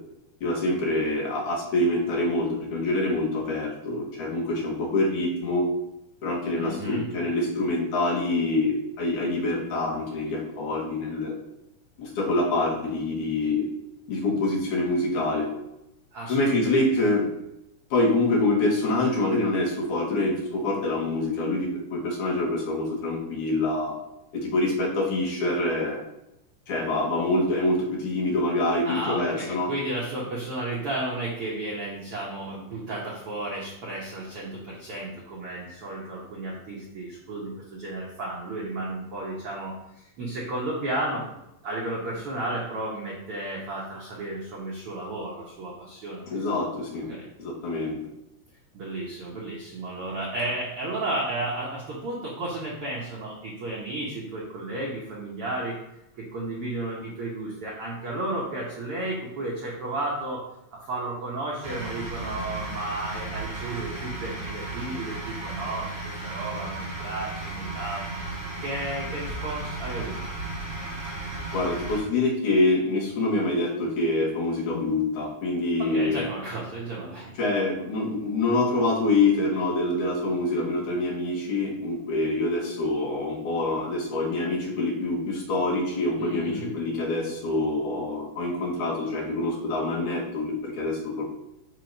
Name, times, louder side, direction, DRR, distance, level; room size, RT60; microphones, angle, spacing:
voice 1, 0.4-5.7 6.2-11.4 12.0-13.7 14.1-15.5 16.3-17.3 17.9-23.9 24.3-26.0 26.7-29.7 46.3-47.1 47.4-48.0 71.5-76.3 77.4-91.3, left 2 dB, 65° left, -2 dB, 2.5 m, -26 dB
voice 2, 6.6-7.1 16.1-16.6 28.8-41.3 41.6-46.2 47.1-47.3 48.7-55.8 56.1-60.4 60.7-68.0 68.6-70.4 75.8-77.4 86.2-86.7, right 2 dB, 70° right, -4 dB, 1.3 m, -33 dB
sound 1, 61.6-72.0, right 2 dB, 45° right, 3.3 m, -34 dB
5.4 x 4.7 x 5.2 m, 0.88 s
omnidirectional pair, 4.1 m